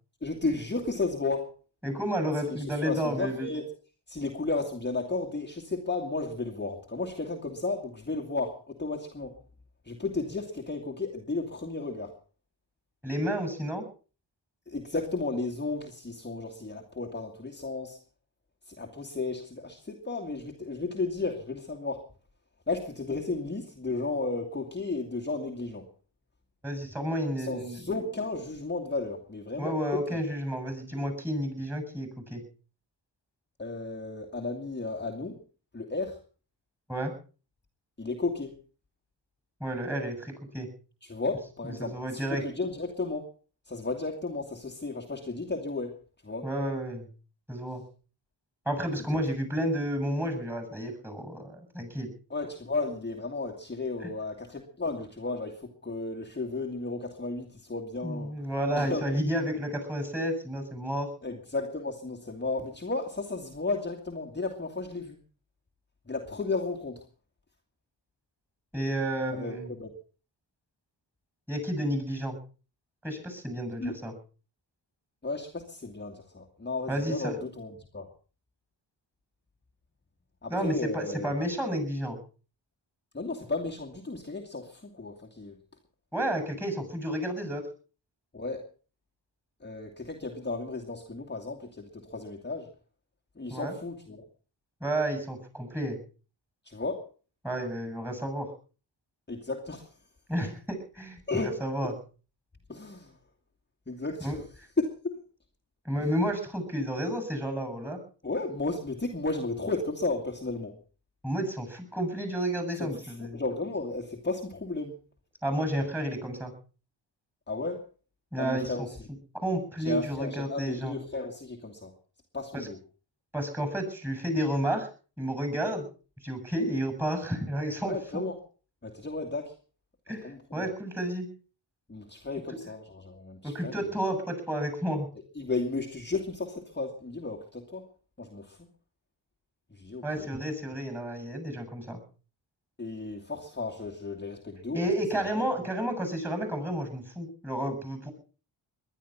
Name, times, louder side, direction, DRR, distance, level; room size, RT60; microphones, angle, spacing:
voice 1, 0.2-1.5 2.4-3.7 4.1-9.3 9.8-12.1 14.7-18.0 18.7-22.0 22.7-25.9 27.4-30.2 33.6-35.4 35.7-36.2 38.0-38.5 41.0-43.3 43.7-46.0 46.2-46.5 49.1-49.2 52.3-58.3 58.7-59.3 61.2-65.2 66.1-67.0 69.3-69.9 73.8-74.0 75.2-78.1 80.4-81.4 83.1-85.6 88.3-88.6 89.6-92.7 93.4-94.2 96.6-97.1 99.3-99.9 101.3-101.6 102.7-103.2 103.9-104.4 104.8-105.2 106.0-106.1 108.2-110.8 112.8-115.0 117.5-117.8 118.4-119.0 119.8-121.9 122.3-122.8 127.8-128.4 128.8-129.5 130.2-130.7 131.9-133.9 135.4-137.9 138.2-138.7 139.7-140.3 142.8-144.8 145.4-145.5, left 3 dB, 25° left, 0 dB, 2.5 m, -34 dB
voice 2, 1.8-3.5 13.0-13.8 26.6-27.8 29.6-32.4 36.9-37.1 39.6-40.7 41.6-42.4 46.4-47.1 47.5-47.8 48.7-52.1 54.0-54.1 58.0-61.1 68.7-69.7 71.5-72.4 73.0-74.1 76.9-77.4 80.5-82.2 86.1-87.7 93.5-93.7 94.8-96.0 97.4-98.5 100.3-101.9 104.2-104.4 105.8-108.0 111.2-113.4 115.4-116.5 118.3-118.9 119.3-121.0 122.5-122.7 123.3-124.9 125.2-125.9 126.2-128.2 130.1-131.3 133.4-135.1 140.0-142.0 144.7-148.1, equal, 5° right, 7 dB, 7.5 m, -31 dB
21.0 x 11.5 x 5.8 m, 0.39 s
wide cardioid pair, 100°, 45 cm